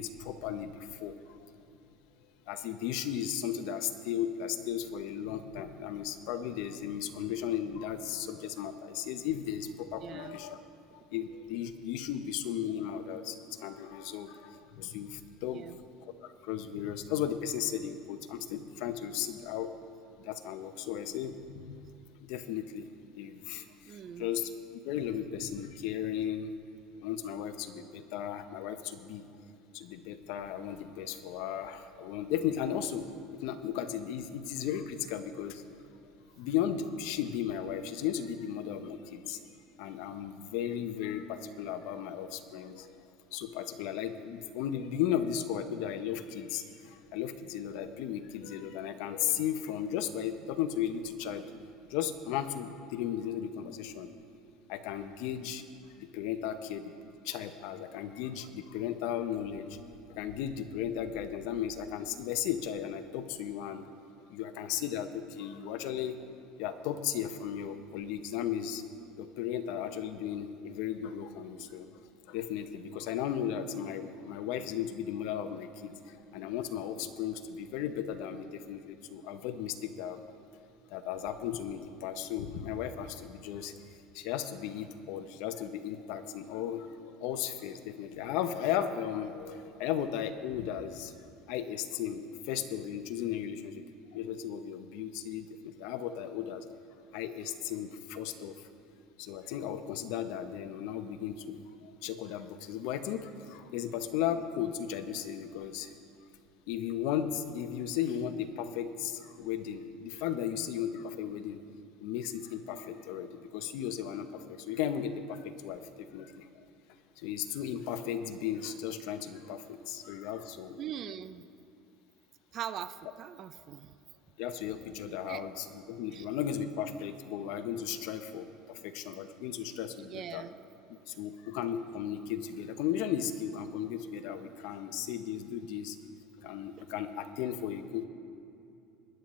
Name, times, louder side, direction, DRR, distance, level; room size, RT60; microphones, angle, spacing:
voice 1, 0.0-1.8 2.5-10.6 10.9-15.6 16.2-19.7 20.2-21.8 22.2-22.9 23.1-26.5 27.0-29.2 29.7-35.6 36.4-39.4 39.8-43.1 43.3-51.5 51.9-54.2 54.7-55.6 56.0-59.8 60.1-63.9 64.3-66.2 66.6-68.8 69.2-71.9 72.3-80.2 80.9-83.8 84.1-86.9 87.2-91.1 91.5-93.8 94.1-96.6 97.1-98.7 99.2-105.9 106.7-111.6 112.0-116.5 117.2-120.8 124.4-130.4 130.9-136.0 136.4-138.0, left 9 dB, 65° left, 9 dB, 0.7 m, -35 dB
voice 2, 10.0-10.4 15.5-15.8 23.5-24.3 120.8-121.5 122.5-123.9 125.3-125.4 126.1-126.3 130.1-130.5, right 9 dB, 35° right, 13 dB, 0.3 m, -42 dB
20.5 x 10.0 x 3.1 m, 2.7 s
cardioid pair, 170°, 0 cm